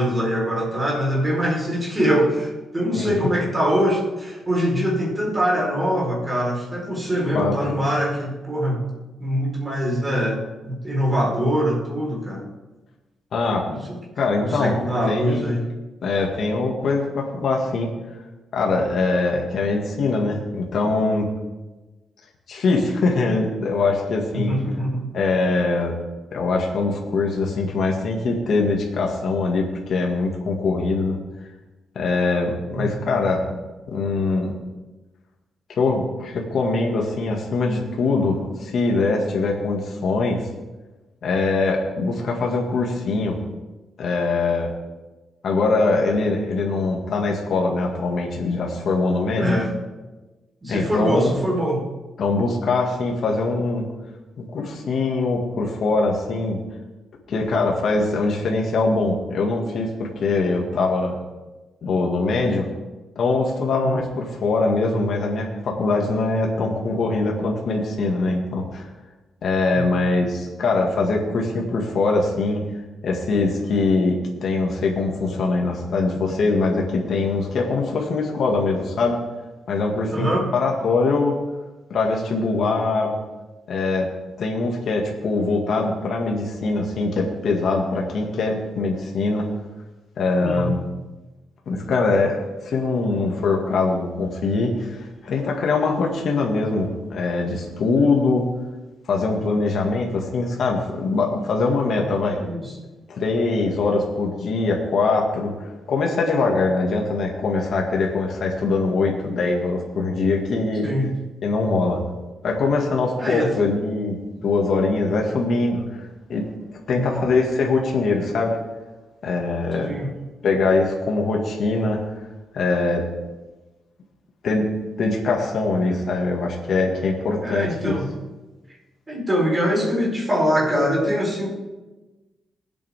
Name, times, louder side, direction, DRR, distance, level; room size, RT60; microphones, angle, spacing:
voice 1, 0.0-8.8 9.2-12.5 13.7-14.0 14.4-15.7 24.3-25.1 32.7-32.9 49.4-49.7 50.6-51.9 63.7-64.0 69.7-70.0 80.1-80.5 90.4-90.8 102.3-102.7 110.8-111.2 113.2-113.5 116.9-117.3 119.8-120.1 127.4-128.1 129.1-131.5, equal, 20° right, -3 dB, 4.5 m, -23 dB
voice 2, 13.3-13.7 14.2-14.8 15.1-15.5 16.0-17.9 18.5-21.3 22.5-24.6 25.1-25.9 26.3-31.2 32.0-33.6 33.9-34.5 35.7-40.4 41.2-43.4 44.0-44.7 45.4-49.6 50.7-51.3 52.2-53.9 54.4-56.6 57.3-61.2 61.8-62.7 63.2-68.9 69.4-72.6 73.0-79.2 79.7-80.3 80.5-81.4 81.9-83.2 83.7-84.1 84.4-89.5 90.2-90.8 91.7-92.4 92.6-98.4 99.1-102.4 103.2-105.5 105.9-110.9 111.4-112.0 112.4-114.2 114.4-116.4 116.9-118.6 119.2-119.9 120.4-122.0 122.5-123.0 124.4-124.7 125.0-128.0, left 3 dB, 65° left, 0 dB, 2.0 m, -22 dB
20.5 x 8.4 x 3.7 m, 1.1 s
cardioid pair, 115°, 0 cm